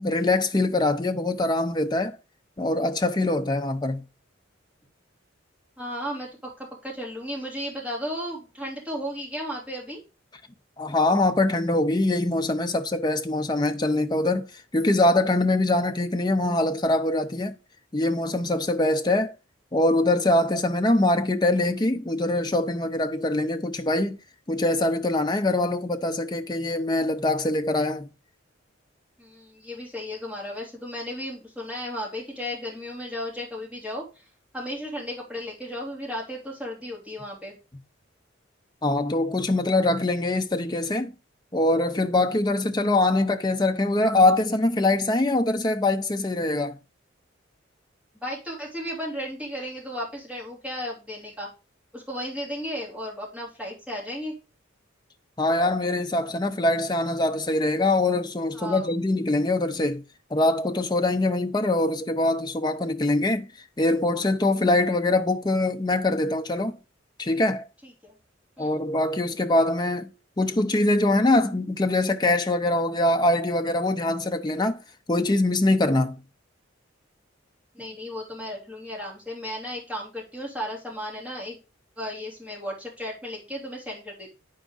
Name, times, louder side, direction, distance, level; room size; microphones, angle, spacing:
voice 1, 0.0-2.2 2.6-4.0 10.8-14.5 14.7-17.6 17.9-19.3 19.7-24.2 24.5-28.1 38.8-41.1 41.5-46.8 55.4-60.0 60.3-63.5 63.8-66.8 67.2-67.6 68.6-70.1 70.4-74.8 75.1-76.2, left 2 dB, 20° left, 0.6 m, -23 dB
voice 2, 5.8-10.0 29.2-34.1 34.5-37.5 48.1-51.5 51.9-54.3 58.5-58.9 67.8-68.2 68.6-68.8 77.7-81.6 82.0-84.4, equal, 5° right, 3.0 m, -34 dB
10.0 x 4.6 x 3.9 m
head